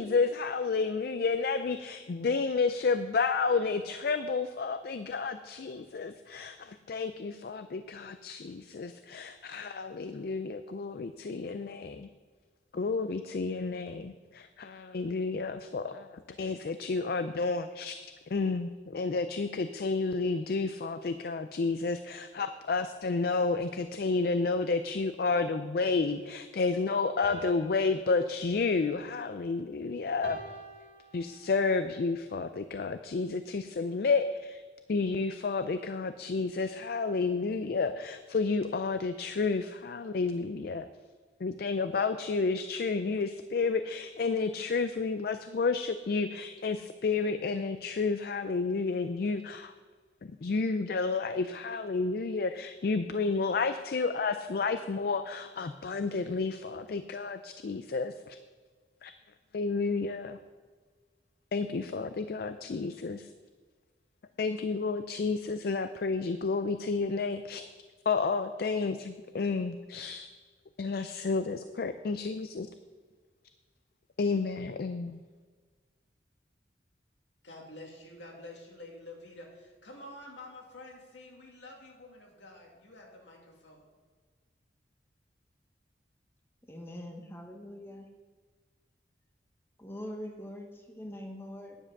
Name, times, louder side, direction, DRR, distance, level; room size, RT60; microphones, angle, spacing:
voice 1, 0.0-12.1 12.7-18.1 18.3-30.4 31.1-34.6 34.9-40.9 41.4-49.7 50.2-58.4 59.0-59.1 59.5-60.4 61.5-63.3 64.4-67.7 68.1-70.3 70.8-72.7 74.2-75.2, left 4 dB, 55° left, 10 dB, 0.4 m, -31 dB
sound 1, 27.2-29.7 30.2-31.8, right 2 dB, 80° right, 2.0 m, -48 dB
voice 2, 77.4-83.9, left 2 dB, 85° left, 0 dB, 2.4 m, -49 dB
voice 3, 86.7-88.1 89.8-91.8, left 1 dB, 15° left, 2 dB, 0.9 m, -43 dB
9.9 x 7.5 x 6.5 m, 1.5 s
head